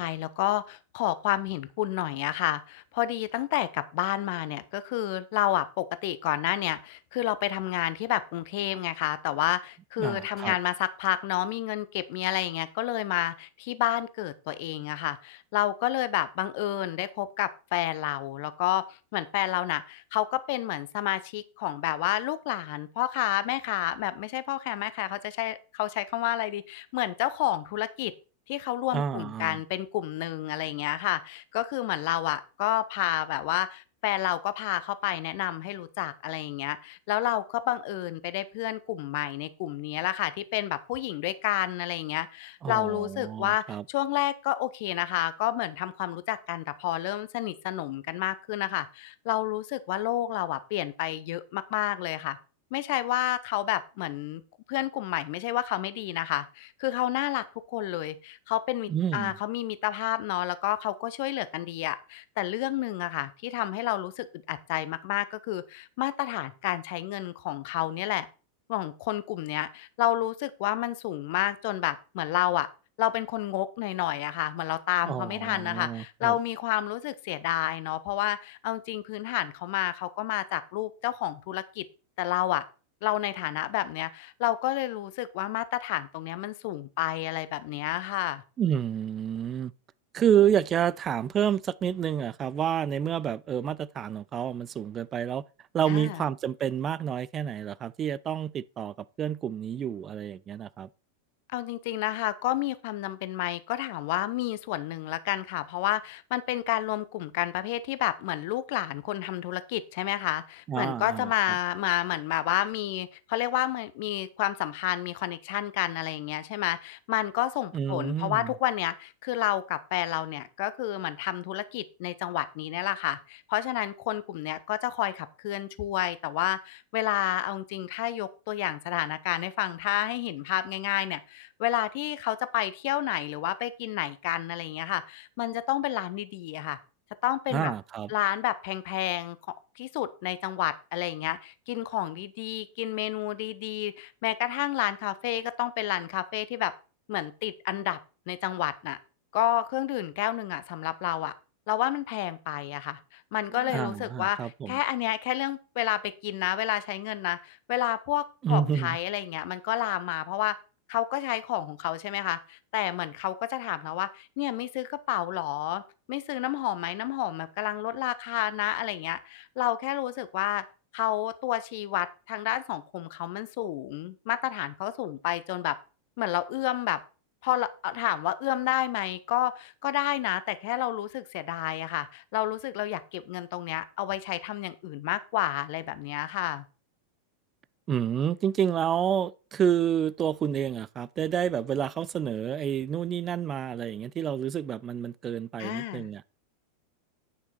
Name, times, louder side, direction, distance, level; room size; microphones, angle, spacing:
voice 1, 0.0-28.1 28.5-52.4 52.7-54.4 54.7-68.3 68.7-72.7 73.0-81.8 82.2-82.6 83.0-88.4 95.9-96.2 101.5-136.8 137.2-137.7 138.1-139.4 139.8-146.7 147.1-148.0 148.3-149.0 149.3-151.3 151.7-160.6 160.9-165.8 166.1-170.6 170.9-175.8 176.2-177.0 177.4-186.6 195.6-196.1, left 15 dB, 50° left, 0.7 m, -30 dB
voice 2, 10.0-10.5 28.9-29.6 42.6-43.8 58.9-59.3 75.0-76.4 88.6-89.7 90.1-95.4 95.7-100.9 110.7-111.3 117.7-118.5 137.5-138.1 153.7-154.8 158.4-159.0 187.9-196.3, right 9 dB, 25° right, 0.4 m, -29 dB
9.6 x 5.7 x 4.3 m
figure-of-eight pair, 90°, 0 cm